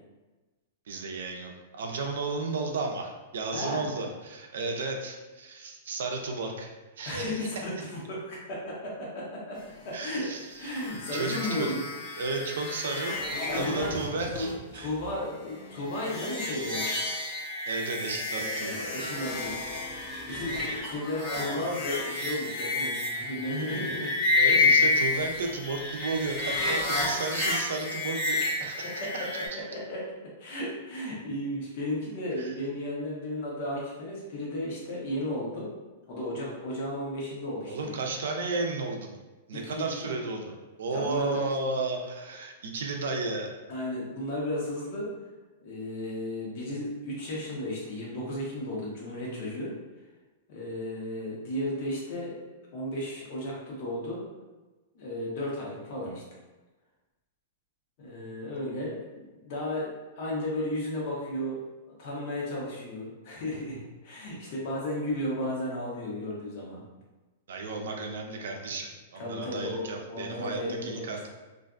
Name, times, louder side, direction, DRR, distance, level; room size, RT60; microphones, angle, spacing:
voice 1, 0.9-7.5 9.9-10.8 11.1-11.8 12.2-13.2 13.5-14.9 17.7-18.9 24.3-29.4 32.4-32.5 37.7-39.2 39.5-40.5 40.8-43.5 67.5-71.3, right 3 dB, 80° right, 2 dB, 0.4 m, -33 dB
voice 2, 3.5-3.9 7.1-9.6 9.8-10.3 10.6-11.8 13.6-13.9 14.3-14.5 14.7-16.9 18.2-19.6 20.2-24.1 29.0-30.0 30.4-35.7 36.1-38.0 39.5-39.9 40.9-41.4 43.7-45.1 45.6-49.7 50.5-54.2 54.9-56.2 58.0-59.9 60.2-61.6 61.9-66.8 69.1-71.0, left 1 dB, 55° left, -4 dB, 1.0 m, -34 dB
sound 1, 10.7-29.5, left 3 dB, 30° left, 0.7 m, -30 dB
2.5 x 2.2 x 2.5 m, 1.2 s
hypercardioid pair, 140°, 0 cm